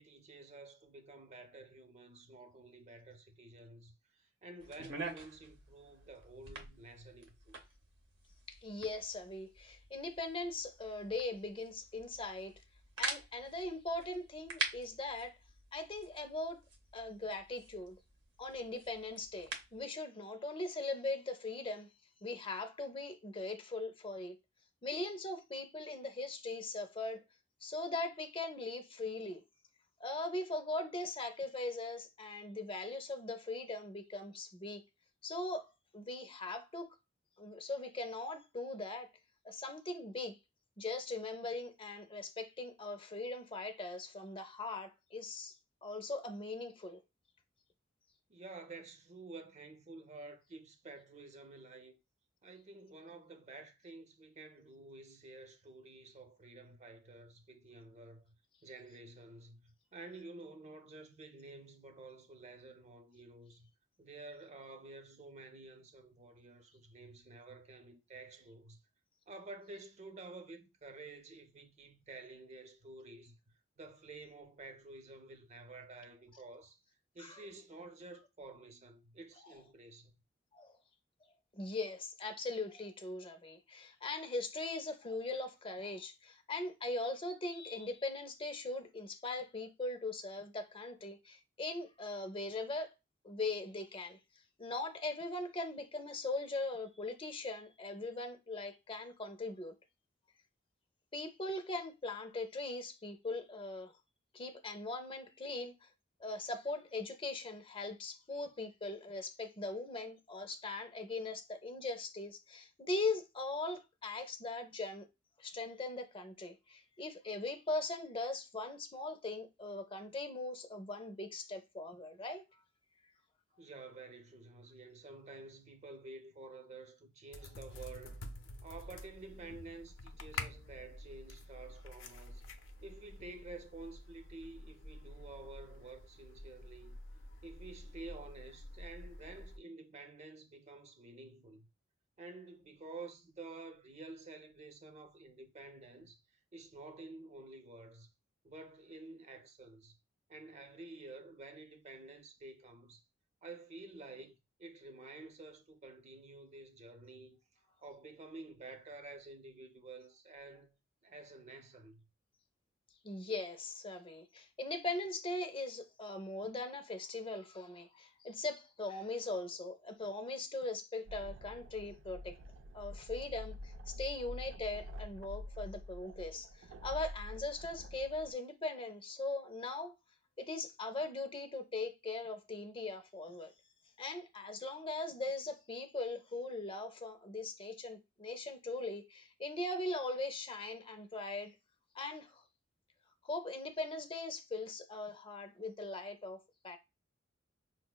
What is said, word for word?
teaches us to become better humans, not only better citizens. And when humans improve, the whole nation improves. Yes, Avi. Independence uh, Day begins inside, and another important thing is that I think about uh, gratitude on Independence Day. We should not only celebrate the freedom, we have to be grateful for it. Millions of people in the history suffered so that we can live freely. Uh, we forgot their sacrifices and the values of the freedom becomes weak. So we have to, so we cannot do that. Uh, something big. Just remembering and respecting our freedom fighters from the heart is also a meaningful. Yeah, that's true. A thankful heart keeps patriotism alive. I think one of the best things we can do is share stories of freedom fighters with younger generations. And you know, not just big names, but also lesser known heroes. There uh, were so many unsung warriors whose names never came in textbooks. Uh, but they stood up with courage. If we keep telling their stories, the flame of patriotism will never die because history is not just formation, it's impression. Yes, absolutely true, Ravi. And history is a fuel of courage. And I also think Independence Day should inspire people to serve the country in uh, wherever way they can. Not everyone can become a soldier or a politician. Everyone like can contribute. People can plant a trees. People uh, keep environment clean. Uh, support education helps poor people respect the women or stand against the injustice. These all acts that gen- strengthen the country. If every person does one small thing, a country moves uh, one big step forward, right? Yeah, very true, Jhansi. And sometimes people wait for others to change the world. Uh, but independence teaches us that change starts from us. If we take responsibility, if we do our work sincerely, if we stay honest, and then independence becomes meaningful. And because the real celebration of independence is not in only words, but in actions. And every year, when Independence Day comes, I feel like it reminds us to continue this journey of becoming better as individuals and as a nation. Yes, Ravi. Independence Day is uh, more than a festival for me. It's a promise also. A promise to respect our country, protect our freedom, stay united, and work for the progress. Our ancestors gave us independence, so now it is our duty to take care of the India forward. And as long as there is a people who love uh, this nation, nation truly, India will always shine and pride and hope Independence Day is fills our heart with the light of patriotism.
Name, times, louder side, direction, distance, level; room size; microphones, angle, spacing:
voice 1, 0.0-7.6 48.3-52.0 52.4-58.3 58.6-63.7 64.0-68.8 69.3-73.4 73.8-76.8 77.1-80.1 123.6-128.2 128.6-132.5 132.8-137.0 137.4-141.7 142.2-146.2 146.5-148.1 148.4-150.0 150.3-153.0 153.4-157.4 157.8-160.8 161.0-162.0, right 2 dB, 35° right, 0.6 m, -51 dB
sound 1, 4.6-19.8, right 3 dB, 65° right, 0.8 m, -46 dB
voice 2, 8.5-12.5 13.0-15.4 15.7-16.6 16.9-18.0 18.4-21.9 22.2-24.3 24.8-27.2 27.6-29.4 30.0-34.8 35.2-35.7 35.9-36.9 37.4-39.1 39.4-40.4 40.8-45.5 45.8-47.0 77.2-77.4 79.4-79.5 80.5-80.7 81.5-92.9 93.2-94.2 94.6-99.7 101.1-103.9 104.3-105.9 106.2-115.0 115.4-122.4 163.0-172.3 172.7-179.9 180.4-183.5 184.0-191.5 191.9-192.4 193.2-196.4 196.6-196.8, left 2 dB, 30° left, 0.5 m, -40 dB
sound 2, 127.3-139.6, left 2 dB, 90° left, 0.5 m, -49 dB
sound 3, 171.1-178.3, left 1 dB, 90° right, 0.3 m, -47 dB
5.3 x 2.0 x 2.2 m
head